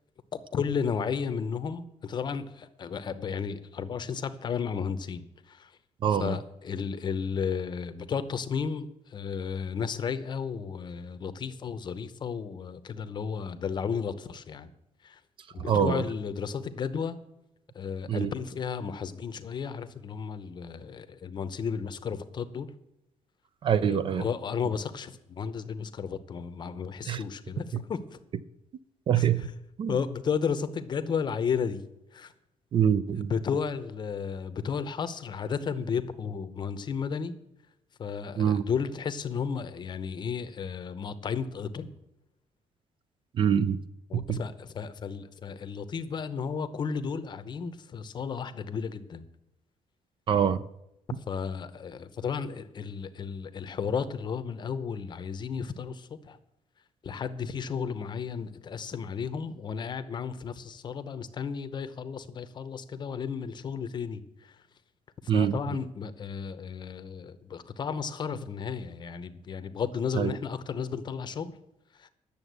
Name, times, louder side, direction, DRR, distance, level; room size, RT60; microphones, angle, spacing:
voice 1, 0.3-5.7 6.2-14.7 15.0-15.2 15.5-17.2 17.7-22.7 23.8-28.2 29.1-29.2 29.9-31.8 32.1-32.3 33.2-37.4 38.0-41.9 44.1-49.2 51.2-56.4 57.0-64.5 65.3-71.5 72.0-72.1, left 6 dB, 35° left, 12 dB, 0.7 m, -33 dB
voice 2, 6.0-6.4 15.7-16.0 18.1-18.3 23.6-24.3 27.0-27.2 27.7-27.8 29.1-29.4 29.8-30.0 32.7-33.3 38.4-38.6 43.3-43.8 44.1-44.4 50.3-50.6 65.3-65.6 70.1-70.4, right 8 dB, 45° right, 15 dB, 0.5 m, -25 dB
11.0 x 6.9 x 8.1 m, 0.87 s
cardioid pair, 160°, 12 cm